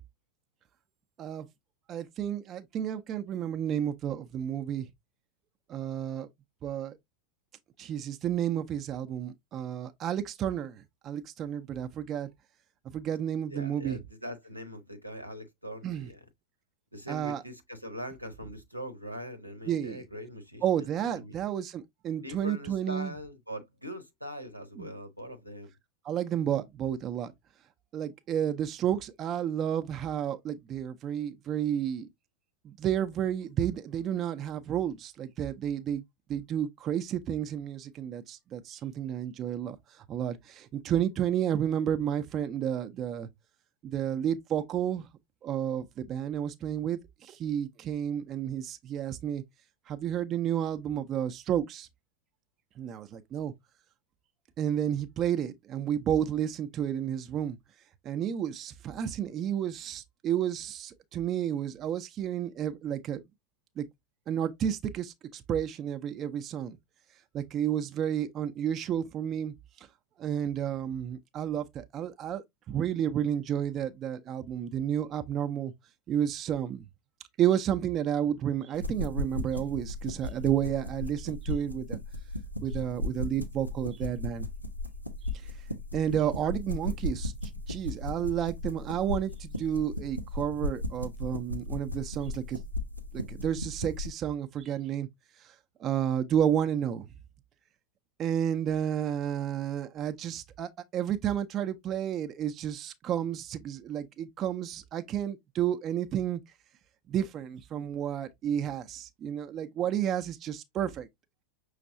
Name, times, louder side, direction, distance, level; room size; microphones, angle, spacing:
voice 1, 1.9-4.9 5.7-6.3 6.6-7.0 7.8-12.3 12.9-14.0 15.8-16.1 17.1-17.4 19.7-20.0 20.6-23.1 24.8-24.9 26.0-27.3 27.9-32.1 32.6-36.0 36.3-39.8 40.1-43.3 43.8-45.1 45.4-49.4 49.9-51.9 52.8-53.5 54.6-57.6 58.0-63.2 63.8-63.9 64.3-66.8 67.3-69.5 70.2-75.7 76.1-76.8 77.4-82.0 82.6-84.5 85.9-87.3 87.7-92.6 93.1-95.1 95.8-97.1 98.2-106.4 107.1-111.1, right 10 dB, 30° right, 0.6 m, -31 dB
voice 2, 13.5-16.2 16.9-20.6 21.0-21.4 22.2-25.7, equal, 90° right, 0.9 m, -42 dB
sound 1, 78.7-94.1, left 2 dB, 90° left, 0.7 m, -36 dB
6.0 x 3.2 x 2.6 m
figure-of-eight pair, 90°, 0 cm